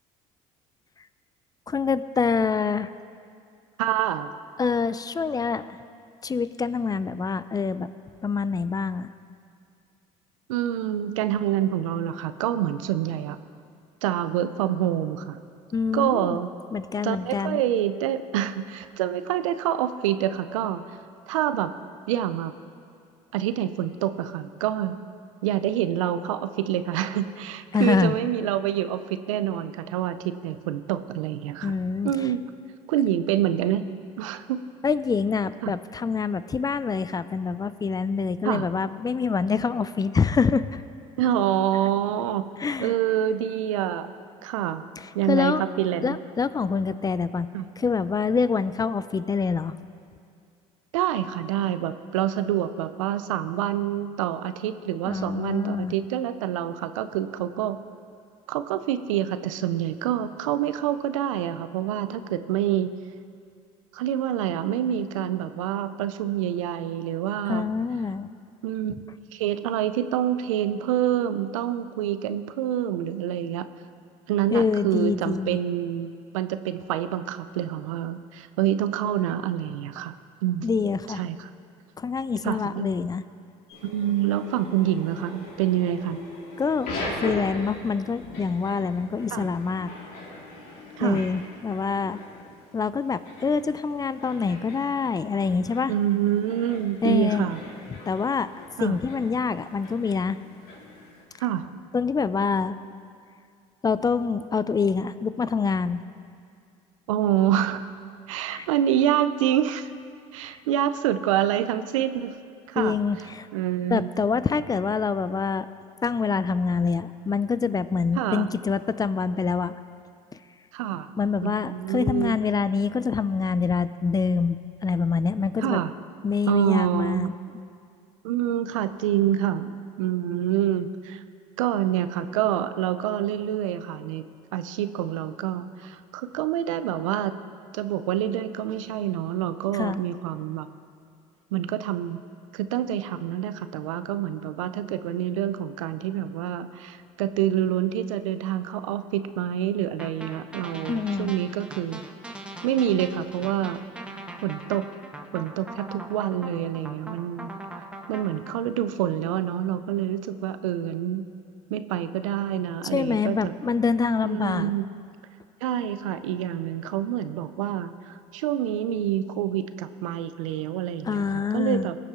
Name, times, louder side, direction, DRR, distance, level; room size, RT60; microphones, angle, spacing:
voice 1, 1.7-2.9 4.6-5.8 6.2-7.9 8.2-9.1 15.7-16.4 16.7-17.6 27.7-28.2 31.6-32.1 34.8-40.8 42.6-42.9 45.0-45.6 46.0-47.5 47.8-49.7 55.0-55.9 67.5-68.3 74.5-75.6 80.6-81.2 82.0-83.2 86.6-89.9 91.0-92.2 92.7-95.9 97.0-97.5 98.1-98.5 98.8-100.4 101.9-102.7 103.8-106.0 108.5-108.7 110.5-110.6 112.8-113.5 113.9-115.7 116.0-119.7 121.2-125.8 126.2-127.3 139.7-140.0 150.9-151.4 162.9-164.7 171.1-171.9, left 5 dB, 25° left, 15 dB, 0.5 m, -25 dB
voice 2, 3.8-4.3 10.5-13.4 14.0-15.4 15.9-16.5 17.0-21.0 21.3-21.7 22.1-22.5 23.3-25.0 25.4-31.7 32.0-32.4 32.9-33.9 34.2-34.6 35.6-35.7 38.4-38.7 41.2-42.5 42.8-44.1 44.4-44.9 45.1-46.2 47.5-47.7 50.9-57.8 58.5-62.9 63.9-67.7 68.6-69.0 69.3-73.7 74.3-80.2 80.4-80.7 81.1-81.5 82.4-82.9 83.8-86.2 89.3-89.5 91.0-91.2 95.9-97.6 98.8-99.0 101.4-101.8 107.1-107.9 108.3-109.9 110.3-112.4 112.7-113.0 113.5-114.1 118.2-118.5 120.7-121.1 121.4-122.4 125.6-125.9 126.5-127.3 128.2-131.2 131.6-134.2 134.5-137.4 137.7-140.7 141.5-142.2 142.5-152.0 152.6-153.8 154.4-154.8 155.3-161.3 161.7-163.5 164.2-164.9 165.6-172.0, right 11 dB, 90° right, 12 dB, 0.5 m, -27 dB
sound 1, 83.7-101.2, left 1 dB, 65° left, 2.8 m, -40 dB
sound 2, 150.0-158.5, right 1 dB, 5° right, 1.1 m, -41 dB
19.5 x 7.6 x 3.7 m, 2.3 s
hypercardioid pair, 75°, 16 cm